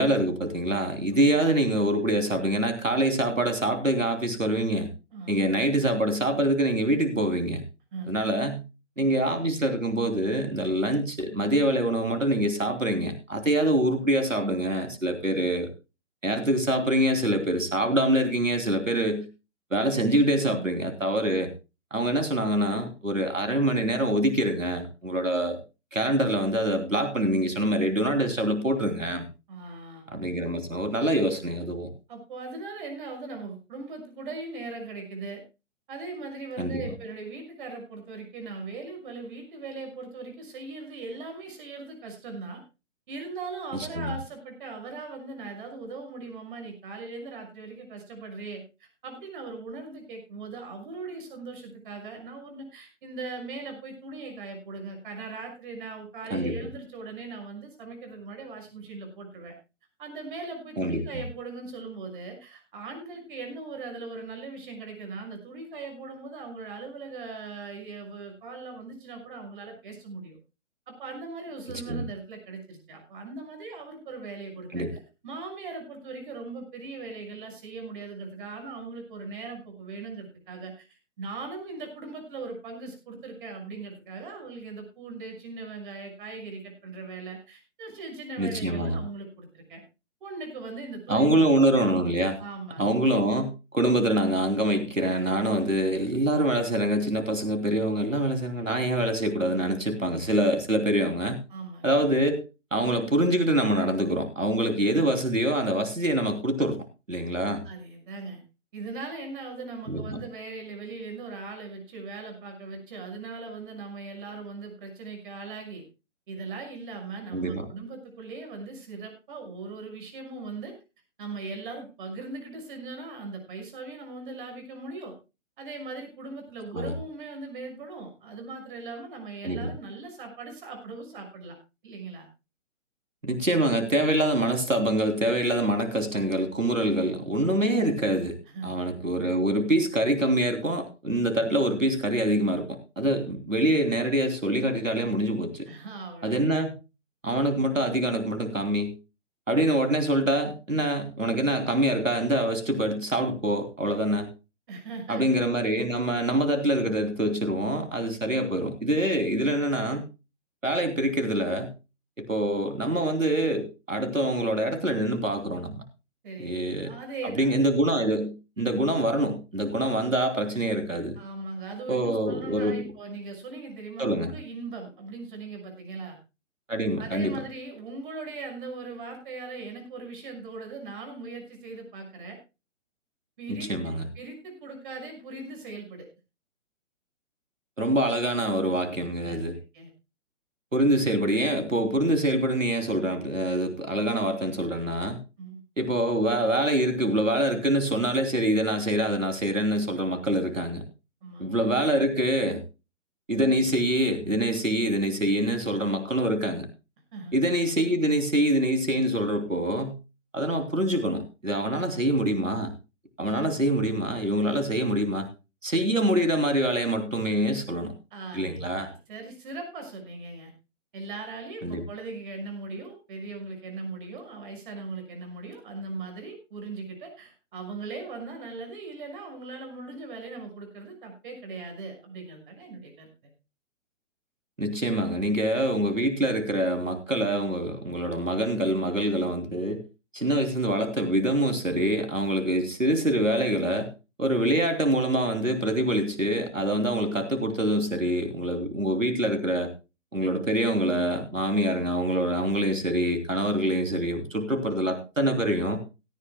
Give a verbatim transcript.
வேல இருக்கு பார்த்தீங்களா? இதையாவது நீங்க உருப்படியா சாப்பிடுங்க. ஏன்னா காலை சாப்பாட சாப்பிட்டு ஆஃபீஸ்க்கு வருவீங்க. ம். நீங்க நைட்டு சாப்பாடு சாப்பிடுறதுக்கு நீங்க வீட்டுக்கு போவீங்க. ம். அதனால நீங்க ஆஃபீஸ்ல இருக்கும்போது, இந்த லஞ்ச் மதிய வேலை உணவு மட்டும் நீங்க சாப்பிடுறீங்க. அதையாவது உருப்படியா சாப்பிடுங்க. சில பேரு நேரத்துக்கு சாப்பிடுறீங்க, சில பேர் சாப்பிடாமலே இருக்கீங்க, சில பேரு வேலை செஞ்சுக்கிட்டே சாப்பிடுறீங்க. அது தவறு. அவங்க என்ன சொன்னாங்கன்னா, ஒரு அரை மணி நேரம் ஒதுக்கிருங்க. உங்களோட கேலண்டர்ல வந்து அத பிளாக் பண்ணி நீங்க சொன்ன மாரி டூ நாட் டிஸ்டர்ப்ல போட்டுருங்க. ஆ. அப்படிங்கிற மாரி சொன்னாங்க. ஒரு நல்ல யோசனை அதுவும். அப்போ அதனால என்ன ஆகுது, நமக்கு குடும்பத்து கூடயும் நேரம் கிடைக்குது. அதே மாதிரி வந்து கண்டிப்பா. இப்ப என்னுடைய வீட்டுக்காரர பொறுத்தவரைக்கும், நான் வேலை பளு வீட்டு வேலைய பொறுத்தவரைக்கும் செய்யறது எல்லாமே செய்யறது கஷ்டம் தான். இருந்தாலும் அவரா நிச்சயமா. ஆசைப்பட்டு, அவரா வந்து "நான் ஏதாவது உதவ முடியுமாம்மா? நீ காலையிலேருந்து ராத்திரி வரைக்கும் கஷ்டப்படுறியே!" அப்படின்னு அவர் உணர்ந்து கேட்கும்போது, அவருடைய சந்தோஷத்துக்காக நான் ஒண்ணு இந்த மேல போய் துணிய காய போடுங்க. க நான் ராத்திரி நான் காலையில கண்டிப்பா, எழுந்திரிச்ச உடனே நான் வந்து சமைக்கிறதுக்கு முன்னாடி வாஷிங் மிஷின்ல போட்டுருவேன். அந்த மேல போய் துணி காய கண்டிப்பா. போடுங்கன்னு சொல்லும்போது, ஆண்களுக்கு என்ன ஒரு அதுல ஒரு நல்ல விஷயம் கிடைக்குதுன்னா, அந்த துணி காய போடும்போது அவங்களோட அலுவலக எ வ கால்லாம் வந்துச்சுன்னா கூட அவங்களால பேச முடியும். அப்ப அந்த மாரி ஒரு சுதந்திரம் நிச்சயமா. அந்த இடத்துல கிடைச்சிருச்சு. அப்ப அந்த மாதிரி அவருக்கு ஒரு வேலைய குடுத்தேன். கண்டிப்பா. மாமியார பொறுத்தவரைக்கும் ரொம்ப பெரிய வேலைகள்லாம் செய்ய முடியாதுங்கிறதுக்காக, ஆனா அவங்களுக்கு ஒரு நேரம் போக்கு வேணுங்கிறதுக்காக, நானும் இந்த குடும்பத்துல ஒரு பங்கு ஸ் குடுத்துருக்கேன் அப்படிங்கிறதுக்காக, அவங்களுக்கு இந்த பூண்டு, சின்ன வெங்காயம், காய்கறி கட் பண்ற வேல, இந்த சின்ன சின்ன வேலைகள்லாம் நிச்சயமாங்க. அவங்களுக்கு குடுத்துருக்கேன். பொண்ணுக்கு வந்து இந்த துணி அவங்களும் உணரணும் இல்லையா? ஆமாங்க. அவங்களும் குடும்பத்தில நாங்க அங்கம் வகிக்கிறேன். நானும் வந்து எல்லாரும் வேலை செய்றாங்க. சின்ன பசங்க, பெரியவங்க எல்லாம் வேலை செய்றாங்க. நான் ஏன் வேலை செய்யக்கூடாதுன்னு நெனச்சுப்பாங்க. சில சில பெரியவங்க. ஆமாங்க. அதாவது அவங்கள புரிஞ்சுகிட்டு நம்ம நடந்துக்கிறோம். அவங்களுக்கு எது வசதியோ, அந்த வசதிய நம்ம குடுத்துடுறோம். இல்லைங்களா? அதேதாங்க. இதனால என்ன ஆகுது, நமக்கு கண்டிப்பா. வந்து வேலையில வெளியிலேருந்து ஒரு ஆள வச்சு, வேல பார்க்க வச்சு, அதனால வந்து நம்ம எல்லாரும் வந்து பிரச்சனைக்கு ஆளாகி, இதெல்லாம் இல்லாம நம்ம கண்டிப்பா. குடும்பத்துக்குள்ளேயே வந்து சிறப்பா ஒரு ஒரு விஷயமும் வந்து நம்ம எல்லாரும் பகிர்ந்துக்கிட்டு செஞ்சோம்னா, அந்த பைசாவையும் நம்ம வந்து லாபிக்க முடியும். அதே மாதிரி குடும்பத்தில நிச்சயமாங்க. உறவுமே வந்து மேம்படும். அது மாத்திரம் இல்லாம நம்ம கண்டிப்பா. எல்லாரும் நல்ல சாப்பாடு சாப்பிடவும் சாப்பிடலாம். இல்லைங்களா? நிச்சயமாங்க. தேவையில்லாத மனஸ்தாபங்கள், தேவையில்லாத மனக்கஷ்டங்கள், குமுறல்கள் ஒண்ணுமே இருக்காது. அவனுக்கு ஒரு ஒரு பீஸ் கறி கம்மியா இருக்கும். இந்த தட்ல ஒரு பீஸ் கறி அதிகமா இருக்கும். அத வெளிய நேரடியா சொல்லி காட்டிட்டாலே முடிஞ்சு போச்சு. அது அவ்வளோதான். என்ன? அவனுக்கு மட்டும் அதிகம், எனக்கு மட்டும் கம்மி. அப்படின்னு உடனே சொல்ட்டா, "என்ன உனக்கு என்ன கம்மியா இருக்கா? இந்தா ஃபர்ஸ்ட்டு இப்ப எடுத்து சாப்பிட்டு போ. அவ்வளோதானே." அப்படிங்கிற மாரி நம்ம நம்ம தட்டுல இருக்கிறத எடுத்து வச்சுருவோம். அது சரியா போயிரும். இது இதுல என்னன்னா, வேலை பிரிக்கிறதுல இப்போ நம்ம வந்து அடுத்தவங்களோட இடத்துல நின்னு பார்க்குறோம் நம்ம. எ சரிங்க. அப்படிங்க அதேதாங்க. இந்த குணம் இது இந்த குணம் வரணும். இந்த குணம் வந்தா பிரச்சனையே இருக்காது. ஆமாங்க. இப்போ அதுவும் இன்னும் சொல்லணும்னா, ஒரு இப்போ நீங்க சொன்னீங்க தெரியுமா? சொல்லுங்க. "புது இன்பம்" அப்படின்னு சொன்னீங்க பார்த்தீங்களா? கடிமா அதே கண்டிப்பா. மாதிரி உங்களுடைய அந்த ஒரு வார்த்தையால எனக்கு ஒரு விஷயம் தோணுது. நானும் முயற்சி செய்து பார்க்குறேன். பிரித்து நிச்சயமாங்க. பிரித்து கொடுக்காதே புரிந்து செயல்படு. ரொம்ப அழகான ஒரு வாக்கியம்ங்க அது. நன்றிங்க. புரிந்து செயல்படு. ஏன் இப்போ புரிந்து செயல்படுன்னு ஏன் சொல்றேன்? அ அது அழகான வார்த்தைன்னு சொல்றேன்னா, ம். இப்போ வே வேலை இருக்கு. இவ்ளோ வேலை இருக்குன்னு சொன்னாலே சரி, இத நான் செய்றேன், அத நான் செய்றேன்னு சொல்ற மக்கள் இருக்காங்க. ஆமா. இவ்ளோ வேலை இருக்கு. இத நீ செய்யி, இத நீ செய்யி, இத நீ செய்யின்னு சொல்ற மக்களும் இருக்காங்க. இத நீ செய், இத நீ செய், இத நீ செய்ன்னு சொல்றப்போ, அத நம்ம புரிஞ்சுக்கணும். இத அவனால செய்ய முடியுமா? அவனால செய்ய முடியுமா? இவங்களால செய்ய முடியுமா? செய்ய முடியிற மாரி வேலைய மட்டுமே சொல்லணும். ஆ இல்லைங்களா? சரி சிறப்பா சொன்னீங்கங்க. எல்லாராலயும் இப்போ கண்டிப்பா. குழந்தைங்க என்ன முடியும், பெரியவங்களுக்கு என்ன முடியும், வயசானவங்களுக்கு என்ன முடியும், அந்த மாதிரி புரிஞ்சுகிட்டு, அவங்களே வந்தா நல்லது. இல்லன்னா அவங்களால முடிஞ்ச வேலைய நம்ம குடுக்குறது தப்பே கிடையாது. அப்படிங்கிறது தாங்க என்னுடைய கருத்து. நிச்சயமாங்க. நீங்க உங்க வீட்ல இருக்கிற மக்கள, உங்க உங்களோட மகன்கள், மகள்கள வந்து சின்ன வயசுலருந்து வளர்த்த விதமும் சரி, அவங்களுக்கு சிறு சிறு வேலைகள ஒரு விளையாட்டு மூலமா வந்து பிரதிபலிச்சு, அத வந்து அவங்களுக்கு கத்துக் குடுத்ததும் சரி, உங்கள உங்க வீட்ல இருக்கிற உங்களோட பெரியவங்கள, மாமியாருங்க அவங்களோட அவங்களையும் சரி, கணவர்களையும் சரி, சுற்றுப்புறத்தில அத்தன பேரையும்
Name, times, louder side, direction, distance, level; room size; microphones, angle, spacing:
voice 1, 0.0-4.9 5.3-7.6 8.1-8.6 9.0-15.7 16.2-19.3 19.7-21.5 21.9-25.6 25.9-29.3 30.1-31.9 36.6-36.8 43.7-44.1 56.3-56.7 60.8-61.2 71.9-72.0 74.7-74.9 88.4-89.0 91.1-92.4 92.8-101.4 101.8-102.4 102.7-107.6 109.9-110.2 117.3-117.7 126.7-126.9 129.4-129.7 133.2-138.4 138.6-145.7 146.2-146.7 147.2-148.9 149.5-154.3 155.1-160.0 160.6-161.7 162.2-165.8 166.4-166.9 167.3-171.2 171.9-172.9 174.0-174.3 176.7-177.4 183.5-184.1 187.8-189.6 190.7-195.2 195.8-200.8 201.4-202.6 203.3-206.6 207.3-210.0 210.3-212.7 213.2-215.3 215.6-217.9 218.3-218.9 221.6-221.8 234.6-239.8 240.1-243.9 244.2-249.7 250.1-255.8, right 1 dB, 85° right, 3.2 m, -25 dB
voice 2, 1.1-1.5 5.1-5.4 7.9-8.1 20.5-20.7 29.5-30.1 32.1-35.4 35.9-42.6 43.1-59.5 60.0-70.4 70.9-74.8 75.2-80.9 81.2-89.8 90.2-91.4 92.4-92.9 101.5-102.1 107.6-108.4 108.7-115.8 116.3-120.7 121.2-125.1 125.6-131.6 131.8-132.3 138.5-138.7 145.7-146.5 154.7-155.4 166.2-167.6 171.2-176.2 177.0-182.4 183.4-186.1 189.2-189.9 195.4-195.6 201.2-201.6 207.1-207.4 218.1-220.5 220.9-233.3, right 3 dB, 40° right, 6.1 m, -39 dB
17.0 x 14.0 x 2.2 m
figure-of-eight pair, 130°, 38 cm